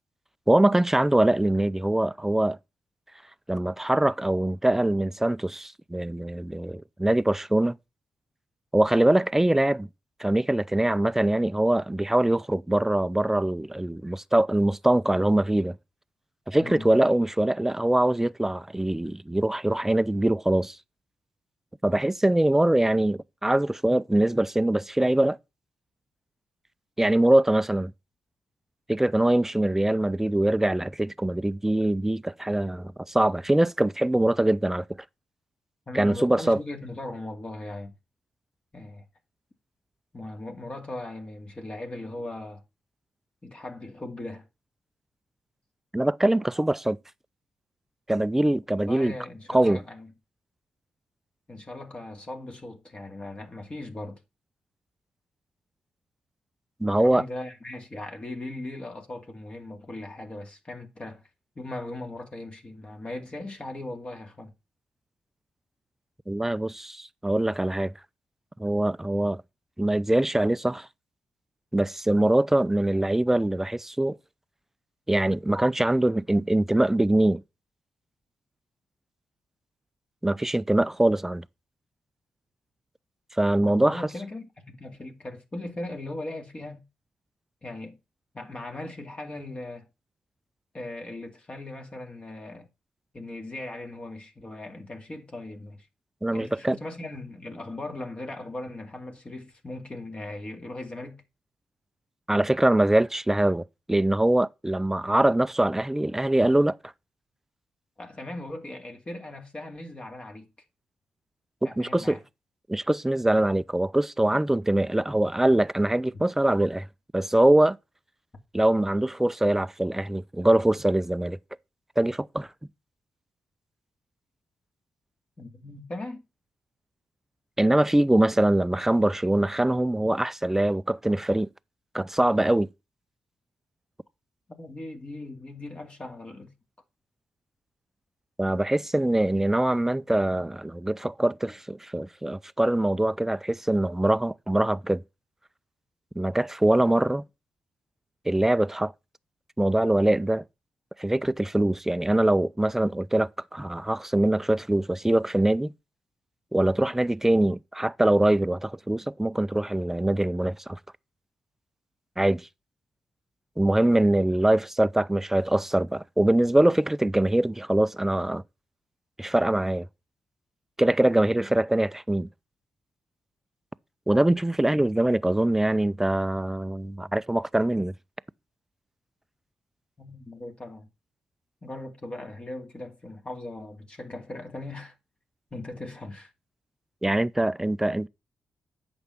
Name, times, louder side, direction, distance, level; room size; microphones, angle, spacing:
voice 1, 0.5-2.6 3.5-7.8 8.7-9.9 10.2-15.8 16.5-20.8 21.8-25.4 27.0-27.9 28.9-34.9 35.9-36.6 45.9-47.0 48.1-49.1 49.5-49.8 56.8-57.2 66.3-67.9 68.6-69.4 69.8-70.9 71.7-74.2 75.1-77.4 80.2-81.4 83.4-84.0 96.2-96.8 102.3-106.8 111.8-112.2 112.7-116.9 117.1-117.8 118.5-121.4 122.0-122.5 127.6-131.5 131.9-132.7 138.4-145.0 146.2-147.2 148.3-148.9 149.6-150.4 151.0-155.7 156.5-160.8 162.2-162.5 163.6-168.4 169.2-169.9 170.8-172.3 174.1-177.9 187.0-188.1, right 1 dB, 10° right, 0.6 m, -23 dB
voice 2, 16.6-16.9 35.9-37.9 38.7-39.0 40.1-42.6 43.4-44.5 48.7-50.1 51.5-54.2 56.8-61.3 61.6-64.5 83.6-86.8 87.6-88.0 88.3-89.9 90.7-92.7 93.1-95.9 96.3-101.2 108.0-110.5 111.6-112.2 125.4-126.2 134.6-136.5 180.0-180.9 181.6-184.9 185.5-186.3, left 2 dB, 35° left, 2.4 m, -38 dB
8.5 x 6.1 x 5.5 m
hypercardioid pair, 40°, 3 cm